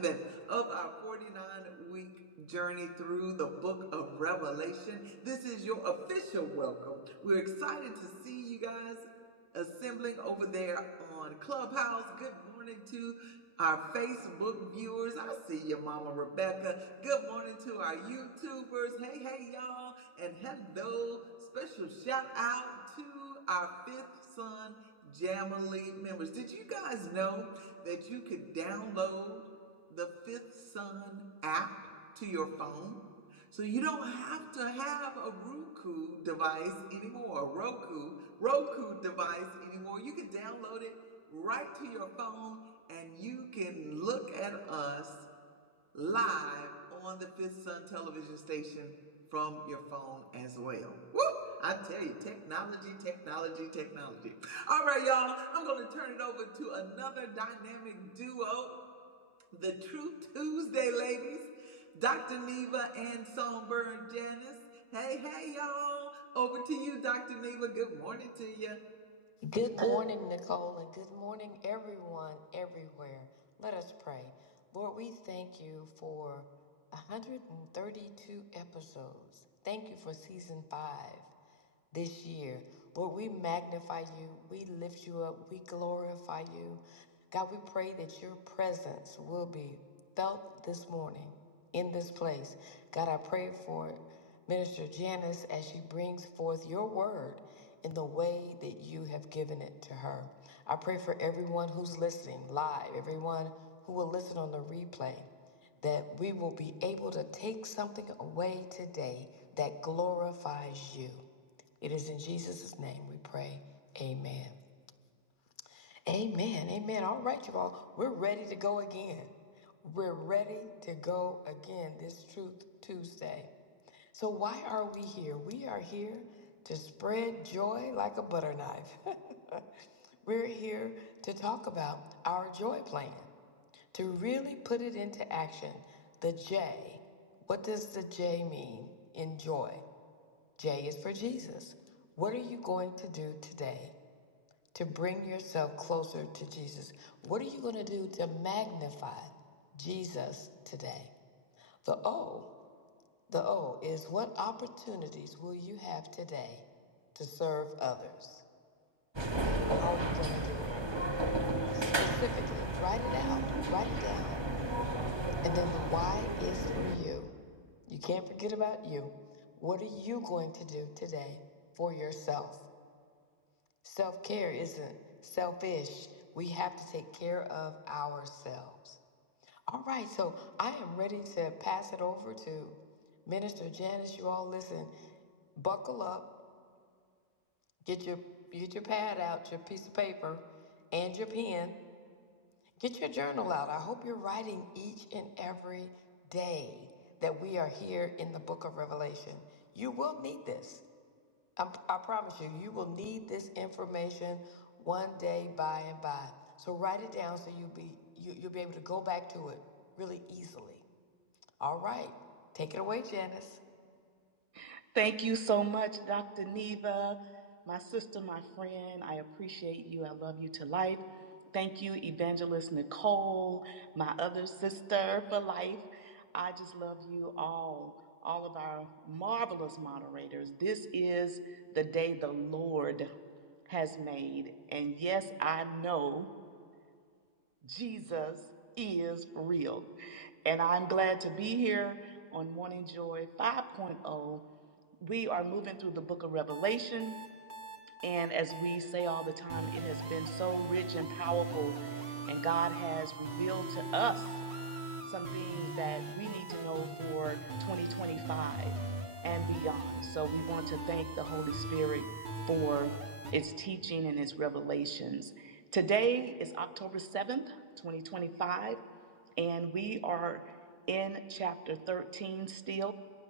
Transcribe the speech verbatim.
of our forty-nine week journey through the book of Revelation. This is your official welcome. We're excited to see you guys assembling over there on Clubhouse. Good morning to our Facebook viewers. I see you, Mama Rebecca. Good morning to our YouTubers. Hey, hey, y'all. And hello. Special shout out to our Fifth Son Jamily members. Did you guys know that you could download the Fifth Son app to your phone? So you don't have to have a Roku device anymore, a Roku, Roku device anymore. You can download it right to your phone and you can look at us live on the Fifth Son television station from your phone as well. Woo! I tell you, technology, technology, technology. All right, y'all, I'm going to turn it over to another dynamic duo, the True Tuesday ladies, Doctor Neva and Songbird Janice. Hey, hey, y'all. Over to you, Doctor Neva. Good morning to you. Good morning, Nicole, and good morning, everyone, everywhere. Let us pray. Lord, we thank you for one hundred thirty-two episodes. Thank you for season five this year. Lord, we magnify you. We lift you up. We glorify you. God, we pray that your presence will be felt this morning in this place. God, I pray for Minister Janice as she brings forth your word in the way that you have given it to her. I pray for everyone who's listening live, everyone who will listen on the replay, that we will be able to take something away today that glorifies you. It is in Jesus' name we pray. Amen. Amen. Amen. All right, you all. We're ready to go again. We're ready to go again this Truth Tuesday. So why are we here? We are here to spread joy like a butter knife. We're here to talk about our joy plan, to really put it into action. The J, what does the J mean in joy? J is for Jesus. What are you going to do today to bring yourself closer to Jesus? What are you going to do to magnify Jesus today? The O, the O is what opportunities will you have today to serve others? How are you going to do it? Specifically, write it out, write it down. And then the Y is for you. You can't forget about you. What are you going to do today for yourself? Self-care isn't selfish. We have to take care of ourselves. All right, so I am ready to pass it over to Minister Janice. You all listen, buckle up, get your, get your pad out, your piece of paper, and your pen. Get your journal out. I hope you're writing each and every day that we are here in the book of Revelation. You will need this. I, I promise you, you will need this information one day by and by. So write it down so you'll be, you, you'll be able to go back to it really easily. All right, take it away, Janice. Thank you so much, Doctor Neva, my sister, my friend. I appreciate you. I love you to life. Thank you, Evangelist Nicole, my other sister for life. I just love you all, all of our marvelous moderators. This is the day the Lord has made. And yes, I know Jesus is real. And I'm glad to be here on Morning Joy five point oh. We are moving through the book of Revelation. And as we say all the time, it has been so rich and powerful. And God has revealed to us some things that we need to know for twenty twenty-five and beyond. So we want to thank the Holy Spirit for its teaching and its revelations. Today is October seventh, twenty twenty-five, and we are in chapter thirteen still.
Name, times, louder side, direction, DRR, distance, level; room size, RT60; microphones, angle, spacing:
voice 1, 0.0-2.1 2.4-9.0 9.5-21.2 21.5-24.1 24.4-24.7 25.0-29.4 29.9-31.7 32.2-33.0 33.3-38.1 38.4-40.9 41.3-42.6 42.9-45.1 45.9-48.9 49.3-58.7 59.5-64.6 64.9-68.8 69.8-70.0, right 4 dB, 85° right, 8 dB, 1.5 m, -37 dB
voice 2, 69.4-73.3 73.6-74.3 74.7-76.4 76.9-79.3 79.6-81.2 81.9-82.6 82.9-87.0 87.3-89.8 90.2-91.3 91.7-94.2 94.5-103.5 103.8-105.3 105.8-111.2 111.8-113.6 113.9-114.5 115.7-119.3 119.6-122.6 122.8-123.5 123.9-126.2 126.6-129.9 130.3-132.0 132.2-133.3 133.7-137.0 137.5-139.8 140.6-141.7 142.2-143.9 144.7-149.3 149.7-151.1 151.6-152.5 153.3-156.6 157.2-158.4 159.7-160.8 161.7-164.4 165.4-167.3 167.9-169.1 169.6-171.4 171.8-172.6 173.8-174.9 175.2-179.0 179.5-182.8 183.3-185.1 185.6-186.2 187.9-188.2 188.5-190.4 190.9-191.8 192.8-195.9 196.3-196.9 197.2-199.4 199.7-200.8 201.6-206.3 206.6-209.6 210.0-210.8 211.6-212.1 212.5-213.6, left 5 dB, 50° left, 12 dB, 0.8 m, -37 dB
sound 1, 159.1-167.0, right 1 dB, 25° right, 0.9 m, -33 dB
voice 3, 214.5-217.2 217.7-221.0 221.5-227.9 228.2-233.2 233.7-236.3 237.6-238.4 238.8-244.4 245.0-247.2 248.0-254.3 255.1-258.8 259.2-262.1 262.5-263.0 263.3-268.8 269.4-270.4 270.9-272.9, right 5 dB, 40° right, 13 dB, 0.5 m, -35 dB
sound 2, 246.5-263.3, right 3 dB, 60° right, 1.8 m, -40 dB
22.5 x 12.5 x 9.4 m, 2.2 s
omnidirectional pair, 1.3 m